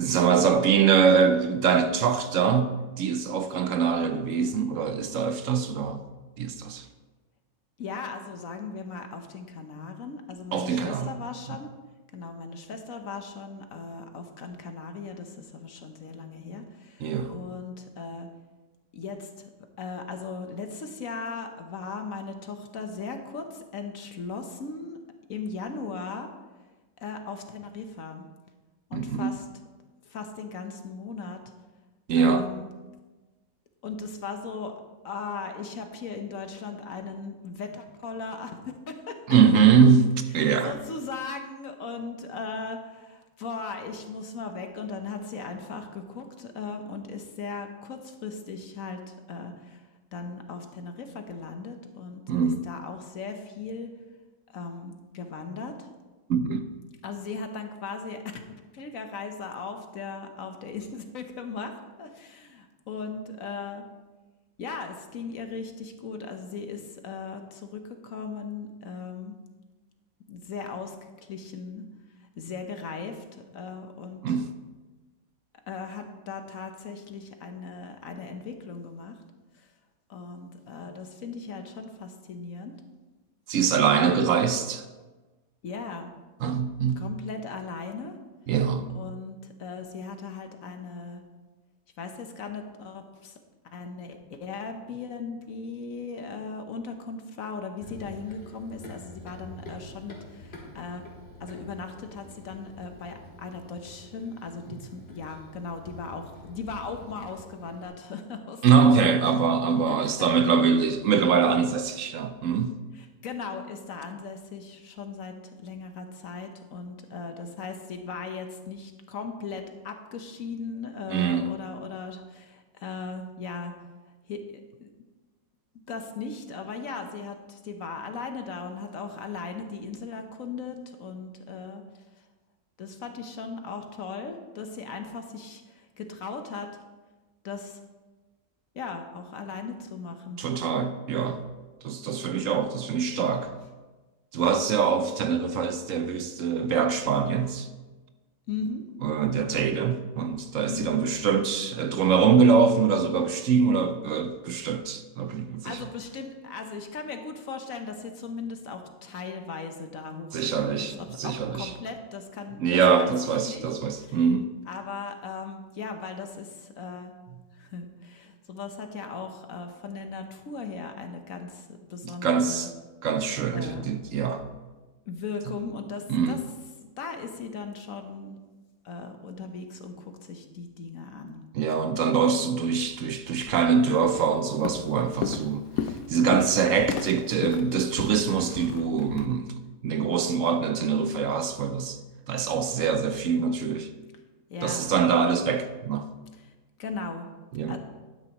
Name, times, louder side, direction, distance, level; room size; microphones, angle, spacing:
voice 1, 0.0-6.0 6.4-6.8 10.5-11.1 17.0-17.3 28.9-29.3 32.1-32.5 39.3-40.7 52.3-52.6 56.3-56.7 74.2-74.5 83.5-84.8 86.4-87.0 88.5-88.9 108.6-112.7 121.1-121.5 140.4-141.4 141.8-143.5 144.3-147.7 149.0-155.8 160.3-161.7 162.6-164.5 172.2-172.7 173.0-174.4 176.1-176.4 181.5-185.7 186.1-189.5 189.8-192.0 192.3-193.9 194.6-196.1 197.5-197.8, right 6 dB, 70° right, 1.0 m, -23 dB
voice 2, 7.8-11.7 12.1-18.3 18.9-19.5 19.8-25.0 25.3-26.3 27.0-28.3 28.9-29.4 30.0-31.4 32.2-32.7 33.8-34.7 35.0-39.2 40.4-49.8 50.1-53.9 54.5-55.9 57.0-58.4 58.7-63.8 64.6-69.4 70.3-71.9 72.4-74.4 75.7-79.2 80.1-82.7 85.6-86.1 87.0-88.1 88.9-91.2 92.0-93.3 93.6-101.0 101.4-109.3 109.9-110.3 112.9-123.7 124.3-124.9 125.9-131.8 132.8-136.7 137.4-137.8 138.7-140.4 148.5-148.8 150.7-150.9 155.6-164.2 164.7-167.1 167.5-172.7 173.5-173.9 175.1-176.4 176.8-178.4 178.8-181.4 194.5-194.9 196.4-196.5 196.8-197.3 197.7-197.8, left 4 dB, 70° left, 1.3 m, -38 dB
Run, 97.8-107.9, left 1 dB, 45° left, 2.0 m, -47 dB
Walk footsteps, 183.5-183.7 184.0-184.4 184.6-189.3, left 8 dB, 85° left, 1.1 m, -33 dB
11.5 x 9.6 x 3.0 m
omnidirectional pair, 1.5 m